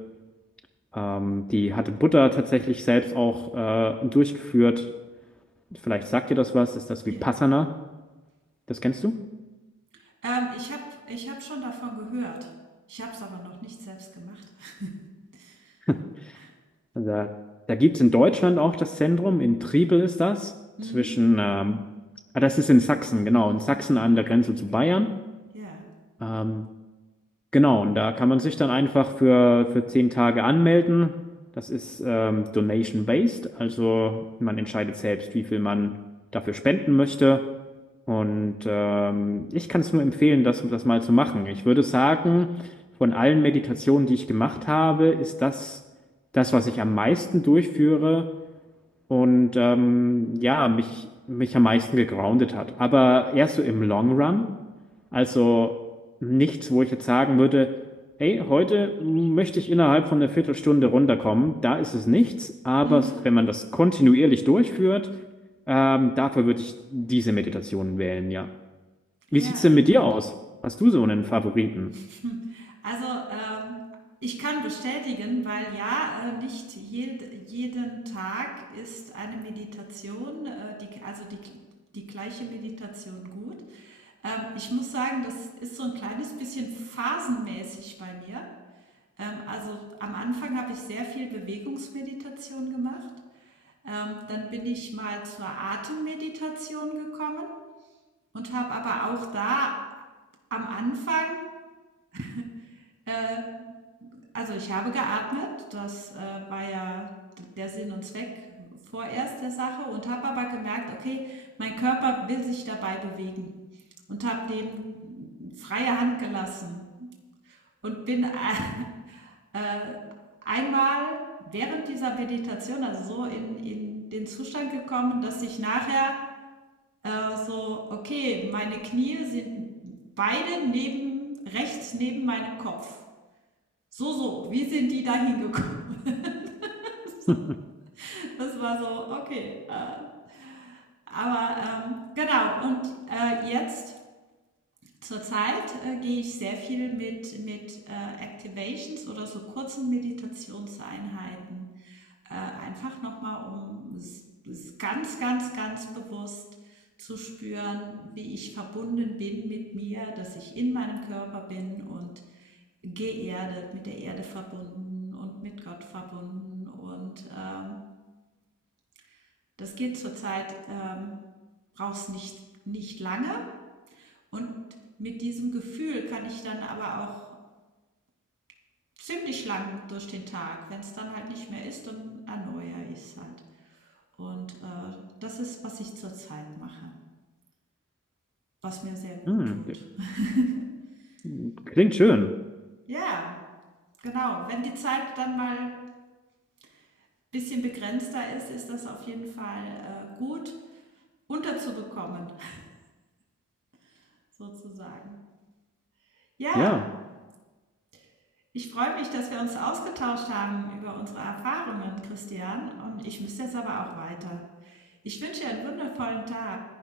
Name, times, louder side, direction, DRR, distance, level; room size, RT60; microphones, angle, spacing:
voice 1, 0.9-4.8 5.8-7.7 8.7-9.1 15.9-16.0 17.0-17.3 17.7-20.5 20.9-21.8 22.3-25.1 26.2-26.7 27.5-31.1 31.6-35.9 36.3-37.4 38.1-42.5 43.0-45.8 46.3-48.2 49.1-54.4 55.1-55.7 56.2-57.7 58.2-65.0 65.7-68.5 69.3-70.3 70.6-71.9 189.3-189.6 191.2-192.3 206.6-206.8, left 1 dB, 5° left, 6 dB, 0.4 m, -21 dB
voice 2, 10.2-10.8 11.1-12.5 12.9-14.9 15.3-15.6 16.4-16.5 20.8-21.1 25.5-25.9 62.8-63.2 69.3-69.7 71.9-73.8 74.2-81.6 81.9-88.4 89.2-93.1 93.8-97.5 98.3-99.7 100.5-101.4 102.1-102.4 103.1-103.7 104.0-107.1 107.4-113.5 114.1-117.1 117.5-117.6 117.8-118.7 119.1-120.0 120.4-121.2 121.5-126.1 127.0-133.0 133.9-137.1 138.0-140.8 141.1-143.9 145.0-156.4 157.0-162.1 162.8-167.8 169.6-171.1 171.8-172.3 172.7-173.4 174.0-174.5 175.0-177.2 179.0-183.3 184.2-186.9 188.6-189.7 190.0-190.6 192.9-193.4 194.0-195.7 197.3-200.4 201.3-202.6 204.4-205.2 206.4-206.8 208.5-216.6, right 2 dB, 55° right, 2 dB, 2.3 m, -32 dB
27.0 x 11.0 x 2.2 m, 1.2 s
head